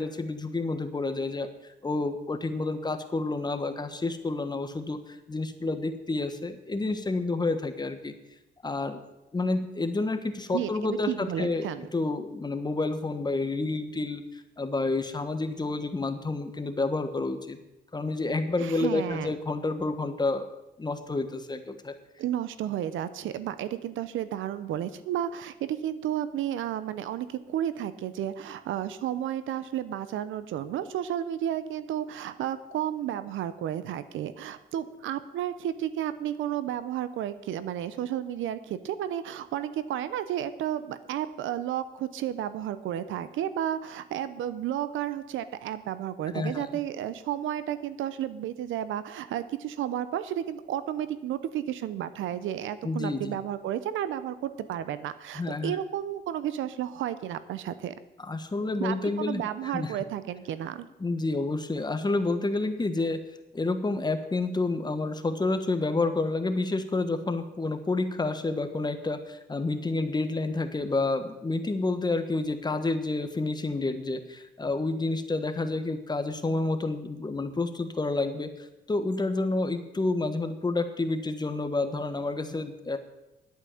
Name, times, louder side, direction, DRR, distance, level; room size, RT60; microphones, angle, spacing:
voice 1, 0.0-1.5 1.8-8.1 8.6-9.0 9.3-17.6 17.9-20.5 20.8-21.9 46.3-46.7 52.8-53.4 55.3-55.8 58.2-60.0 61.0-63.2 63.5-83.0, left 3 dB, 20° left, 8 dB, 1.3 m, -29 dB
voice 2, 10.5-11.9 18.6-19.3 22.2-57.9 58.8-60.9, right 11 dB, 80° right, 13 dB, 0.8 m, -32 dB
11.0 x 8.6 x 7.1 m, 0.94 s
cardioid pair, 90°, 20 cm